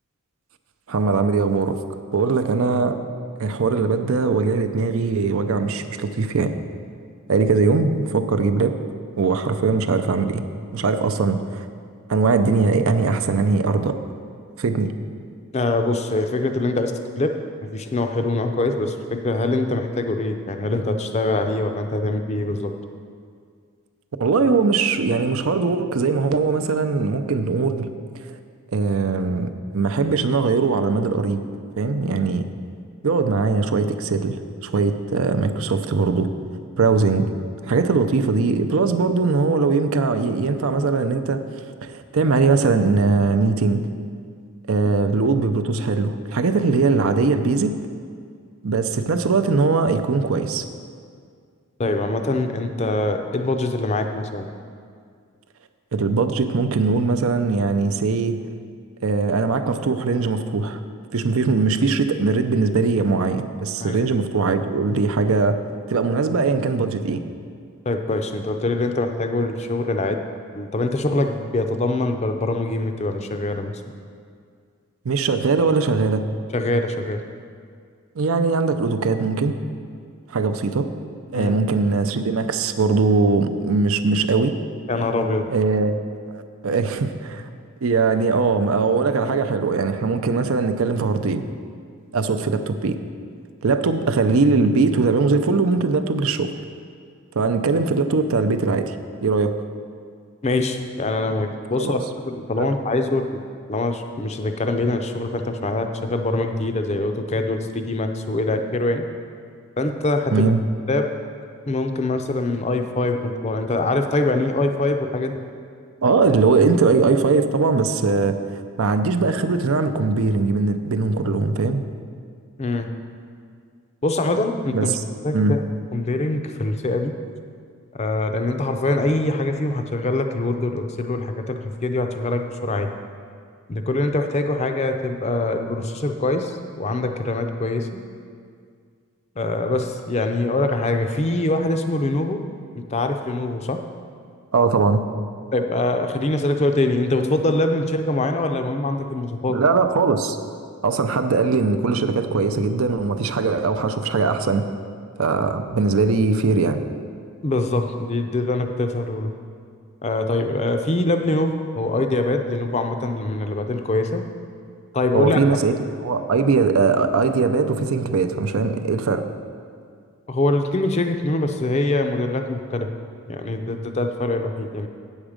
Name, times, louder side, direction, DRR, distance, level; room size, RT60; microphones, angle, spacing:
voice 1, 0.9-1.8 2.1-3.0 3.4-6.5 7.3-8.7 9.2-10.4 10.7-11.7 12.1-14.0 14.6-14.9 24.2-27.9 28.7-31.4 31.8-32.4 33.0-34.4 34.6-36.3 36.8-37.3 37.6-41.4 41.8-43.8 44.7-47.7 48.6-50.6 55.9-58.4 59.0-60.8 61.1-65.6 65.9-67.2 75.0-76.2 78.2-79.6 80.3-80.9 81.3-84.6 85.5-85.9 86.3-87.5 87.8-91.5 92.1-93.0 93.6-96.5 97.3-98.9 99.2-99.5 101.8-102.0 102.6-102.7 110.3-110.6 116.0-121.8 124.7-125.0 125.3-125.6 144.5-145.0 149.5-150.4 150.8-154.6 155.2-156.8 165.1-165.7 166.0-169.2, right 4 dB, 70° right, 9 dB, 0.5 m, -20 dB
voice 2, 15.5-16.9 17.2-17.3 17.6-22.7 51.8-54.5 63.8-64.0 67.9-70.2 70.5-73.8 76.5-77.2 81.3-81.5 84.9-85.5 100.4-103.4 103.7-109.1 109.8-110.4 110.9-111.1 111.7-115.4 122.6-122.9 124.0-124.9 125.2-125.6 125.9-127.1 127.9-132.9 133.7-137.9 139.4-142.4 142.8-143.8 145.5-149.6 157.4-159.3 160.0-164.2 164.9-165.4 170.3-172.9 173.3-174.9, left 2 dB, 30° left, 6 dB, 0.5 m, -23 dB
8.9 x 7.3 x 5.0 m, 2.1 s
head